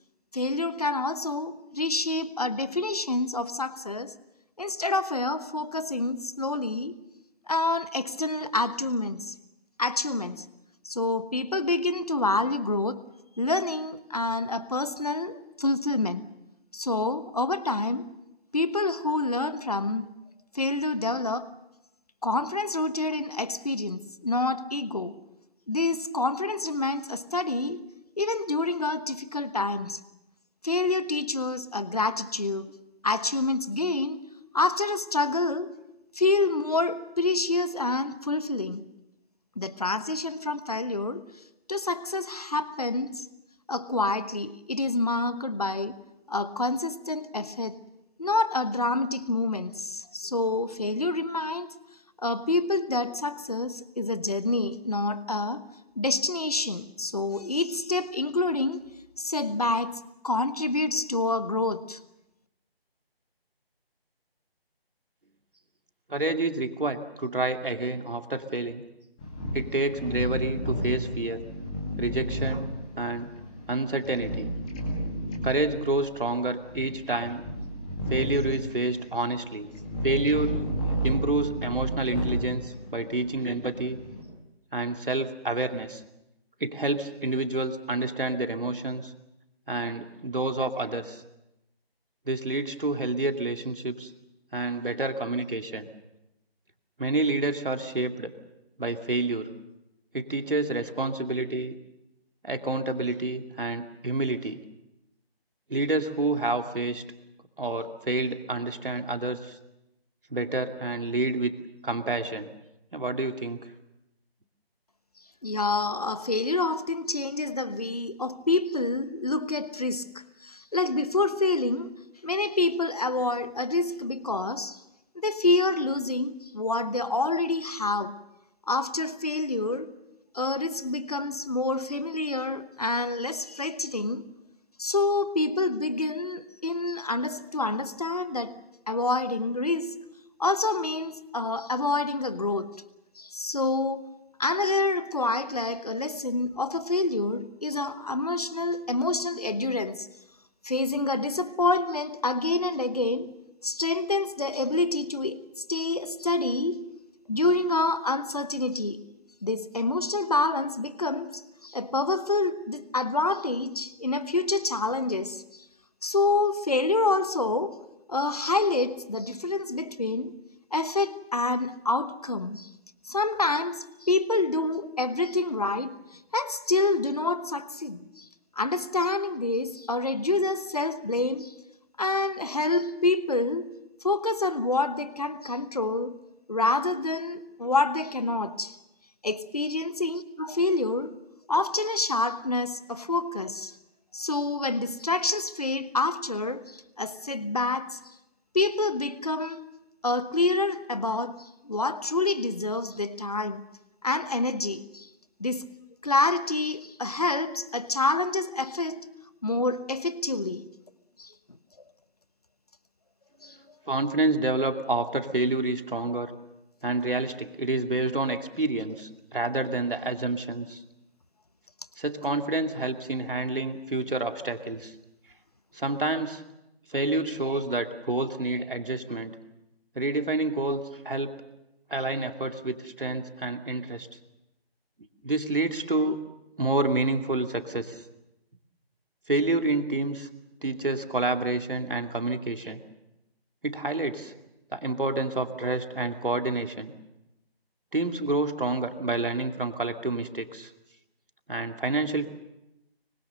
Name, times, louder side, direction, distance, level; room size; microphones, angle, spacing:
voice 1, 0.3-4.1 4.6-7.0 7.5-9.3 9.8-10.5 10.8-13.1 13.4-16.3 16.7-18.1 18.5-20.1 20.5-21.5 22.2-25.2 25.7-27.8 28.2-30.0 30.6-32.7 33.0-35.7 36.1-38.8 39.6-41.2 41.7-43.3 43.7-46.0 46.3-47.7 48.2-51.7 52.2-55.6 56.0-58.9 59.2-62.0 115.4-120.1 120.4-121.9 122.2-124.8 125.1-128.2 128.7-130.0 130.3-134.2 134.8-138.5 138.9-139.9 140.4-142.8 143.2-144.1 144.4-150.1 150.6-153.4 153.6-155.4 155.7-156.8 157.3-159.0 159.4-165.6 166.0-167.8 168.1-170.4 170.7-172.7 173.0-178.3 178.6-181.5 182.0-183.7 184.0-186.2 186.5-188.7 189.2-191.2 191.5-193.7 194.1-198.0 198.5-199.6 200.0-203.6 204.0-205.1 205.4-205.7 206.0-209.0 209.4-210.7 211.2-211.3 213.4-213.6, left 3 dB, 40° left, 1.1 m, -27 dB
voice 2, 66.1-68.8 69.5-71.4 72.0-72.7 73.0-73.3 73.7-74.5 75.4-77.4 78.1-79.7 80.0-80.7 81.0-84.0 84.7-86.0 86.6-89.1 89.7-91.2 92.3-94.1 94.5-95.9 97.0-98.3 98.8-99.5 100.1-101.7 102.4-104.6 105.7-107.0 107.6-109.6 110.3-111.5 111.8-112.5 112.9-113.6 213.9-216.3 216.8-220.8 222.0-224.9 225.7-226.4 226.9-229.4 229.9-231.3 231.9-234.1 235.2-236.2 236.6-238.0 239.3-240.3 240.6-242.8 243.6-244.3 244.7-246.9 247.9-250.7 251.5-252.3, right 2 dB, 60° right, 2.6 m, -28 dB
sound 1, 69.2-84.2, equal, 10° left, 2.2 m, -32 dB
25.0 x 24.5 x 6.7 m
figure-of-eight pair, 160°, 31 cm